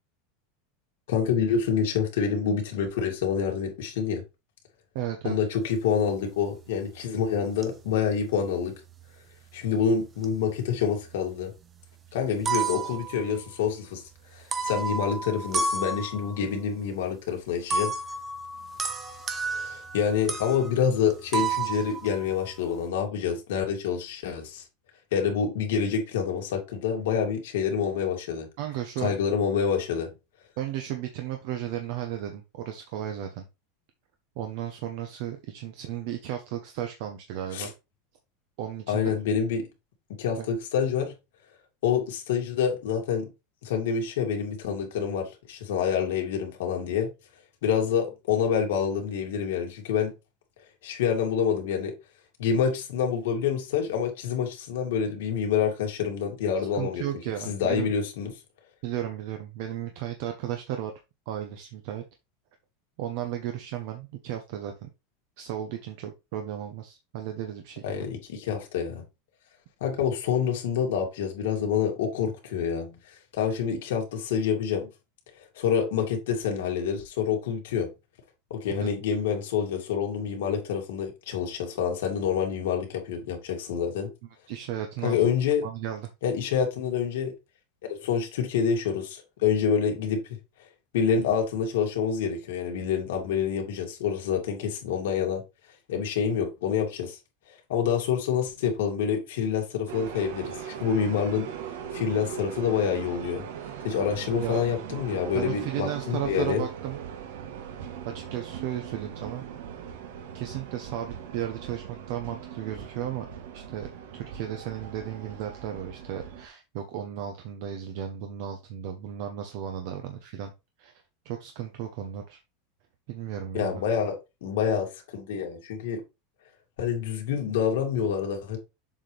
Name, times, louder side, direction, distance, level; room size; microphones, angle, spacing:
voice 1, 1.1-4.2 5.2-8.7 9.5-11.5 12.1-14.0 14.3-17.9 19.5-24.6 25.1-28.5 29.0-30.1 37.5-37.7 38.9-39.7 40.2-41.1 41.8-43.3 43.6-47.1 47.6-50.1 50.8-51.9 52.4-57.0 57.5-58.3 67.8-69.0 69.8-72.9 73.3-74.9 75.6-77.9 78.5-84.1 85.0-85.7 86.2-87.3 87.9-90.2 90.9-95.4 95.9-97.2 97.7-101.5 101.9-103.4 103.8-106.6 123.5-124.2 124.4-126.0 126.8-128.6, left 7 dB, 80° left, 2.3 m, -27 dB
voice 2, 4.9-5.4 28.6-29.1 30.6-33.5 34.4-37.7 38.6-39.1 40.4-40.5 56.8-57.9 58.8-60.9 61.3-62.0 63.0-64.9 65.4-68.1 78.8-78.9 84.5-85.1 85.6-86.1 104.4-104.6 105.3-107.0 108.1-109.4 110.3-113.3 113.5-113.9 114.1-120.5 120.8-122.4 123.1-123.8, right 10 dB, 50° right, 0.9 m, -34 dB
sound 1, 6.6-7.1 7.6-9.0 10.0-11.1 11.5-11.6 12.2-13.7 14.4-16.4 17.7-22.9, right 4 dB, 15° right, 0.6 m, -32 dB
sound 2, 99.9-116.5, right 8 dB, 70° right, 1.2 m, -40 dB
7.2 x 4.2 x 3.3 m
supercardioid pair, 175°, 0 cm